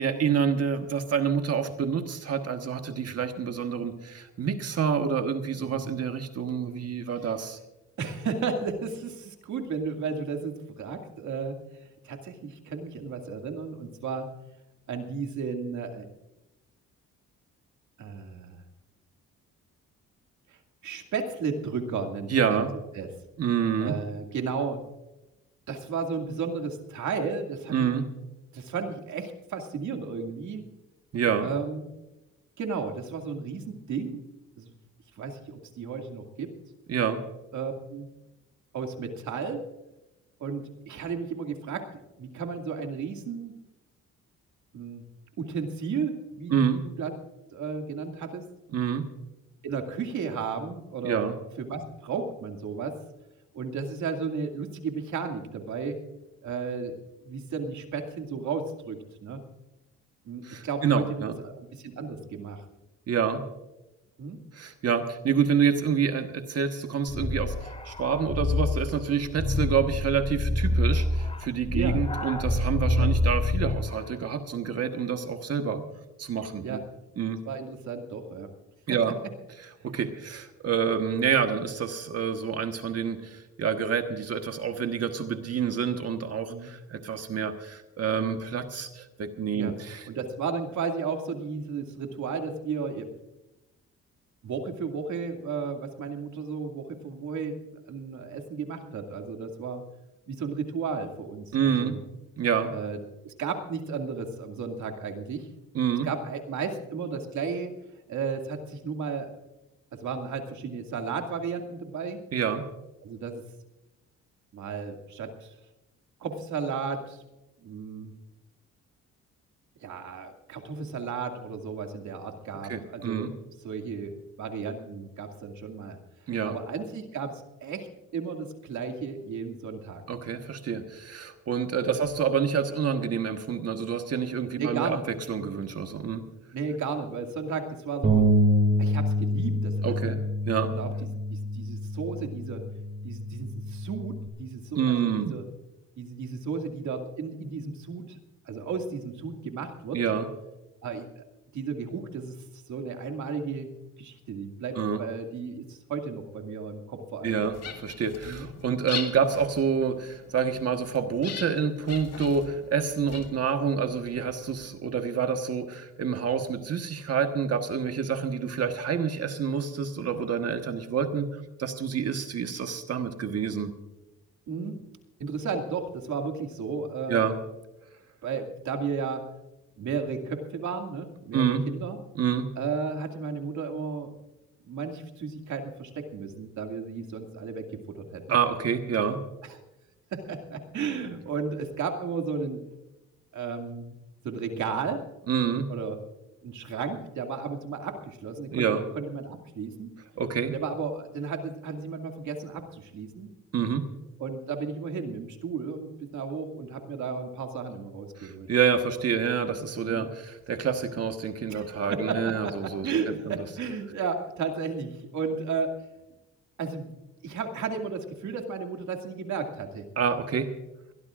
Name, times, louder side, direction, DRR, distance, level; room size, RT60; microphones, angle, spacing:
voice 1, 0.0-7.6 22.3-22.7 23.4-24.0 27.7-28.1 31.1-31.5 36.9-37.2 46.5-46.8 48.7-49.0 51.0-51.4 60.4-61.3 63.1-63.4 64.5-75.8 76.2-76.8 77.2-77.4 78.9-79.2 79.6-90.0 101.5-102.0 102.4-102.7 105.7-106.1 112.3-112.6 122.7-123.3 126.3-126.6 130.1-136.2 139.8-140.2 140.4-140.7 144.8-145.3 149.9-150.3 154.7-155.0 157.2-157.6 157.8-171.3 171.6-173.7 177.1-177.4 181.3-181.6 182.2-182.5 188.3-189.2 195.3-195.7 198.5-198.8 200.2-200.5 203.5-203.9 208.2-213.4 220.0-220.5, right 7 dB, 55° right, 6 dB, 1.4 m, -27 dB
voice 2, 8.0-14.3 14.9-16.1 18.0-18.6 20.5-20.6 20.8-22.6 22.9-23.1 23.8-24.8 25.7-27.9 28.5-30.6 31.4-31.9 32.6-34.2 34.6-34.7 35.2-36.5 37.5-38.1 38.7-39.6 40.4-43.5 44.7-45.0 45.4-47.1 47.5-48.4 49.6-51.3 51.6-53.0 53.5-56.0 56.4-57.0 57.2-59.4 60.2-62.6 64.2-64.4 71.7-72.0 73.0-73.1 75.6-75.8 76.6-76.8 77.5-78.5 78.9-79.0 79.8-79.9 86.5-86.7 89.5-89.7 90.0-93.1 94.4-97.5 97.9-99.8 100.3-102.0 102.7-103.0 103.2-105.5 106.0-107.7 108.1-109.3 109.9-112.2 113.0-113.4 114.5-115.5 116.2-117.2 117.6-118.1 119.8-123.4 123.6-126.0 126.3-127.9 128.1-130.0 131.9-132.0 134.6-135.0 135.4-135.5 136.5-138.3 138.8-140.2 140.7-140.9 141.3-142.6 143.0-145.4 146.0-148.2 148.4-150.0 150.8-151.2 151.5-152.3 152.7-153.7 154.0-157.5 158.2-158.5 163.2-163.3 174.5-174.8 175.2-177.3 178.2-179.2 179.8-182.0 182.6-184.1 184.6-188.4 189.4-189.6 190.1-192.6 193.3-194.0 194.2-195.0 195.7-196.0 196.4-199.9 200.5-203.3 204.2-208.5 209.8-210.1 211.5-215.8 216.6-216.9 217.2-219.9, right 5 dB, 70° right, 4 dB, 2.4 m, -34 dB
sound 1, 67.1-74.0, left 2 dB, 20° left, 2.8 m, -27 dB
Bass guitar, 138.0-144.3, equal, 30° right, 3.2 m, -26 dB
sound 2, 157.3-164.7, left 7 dB, 55° left, 2.2 m, -41 dB
22.0 x 17.5 x 2.5 m, 0.97 s
cardioid pair, 90°, 30 cm